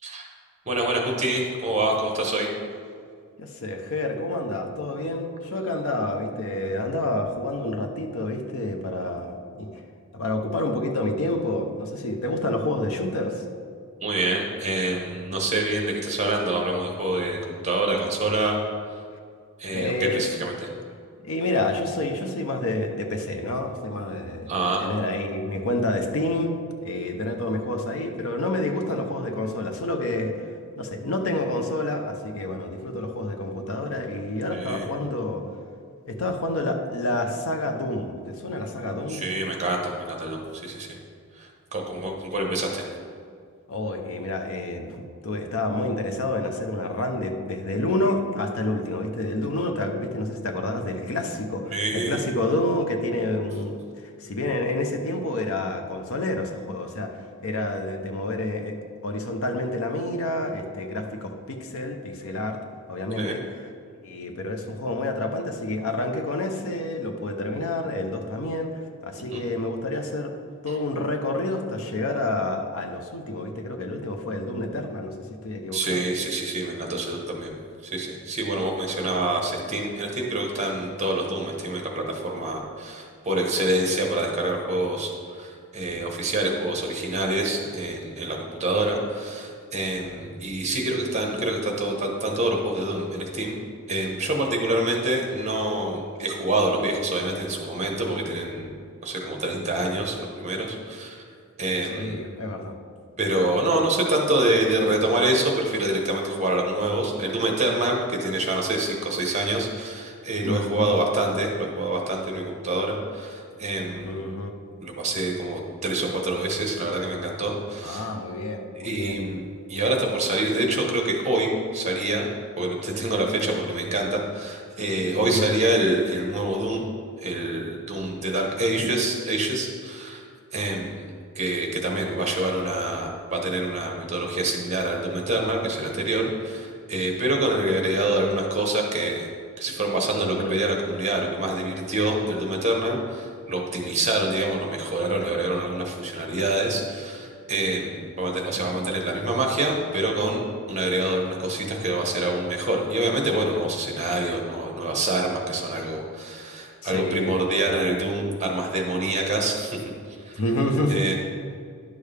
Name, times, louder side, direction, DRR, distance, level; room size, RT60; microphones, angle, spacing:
voice 1, 0.7-2.5 14.0-18.6 18.9-19.0 19.6-20.5 24.5-24.8 34.5-34.8 39.1-40.9 41.4-42.9 51.7-52.2 63.2-63.4 69.3-69.4 75.7-77.5 77.8-93.6 93.9-98.7 99.0-101.2 101.6-102.2 103.2-114.1 114.8-118.1 118.8-122.3 122.6-126.8 127.2-130.2 130.5-131.0 131.3-139.3 139.6-150.4 150.7-159.8 160.1-160.4 160.9-161.1, right 1 dB, 30° right, 1 dB, 1.1 m, -26 dB
voice 2, 3.4-9.7 10.1-13.4 19.7-20.3 21.2-26.6 26.8-30.5 30.8-35.4 36.1-39.2 43.7-58.8 59.0-62.6 62.9-63.4 64.0-68.7 69.0-70.3 70.6-76.1 101.9-102.7 110.4-110.9 114.0-114.5 117.8-119.2 125.1-125.5 140.1-140.6 156.8-157.9 160.4-161.1, left 2 dB, 65° left, 5 dB, 0.8 m, -28 dB
11.0 x 6.5 x 3.4 m, 2.2 s
head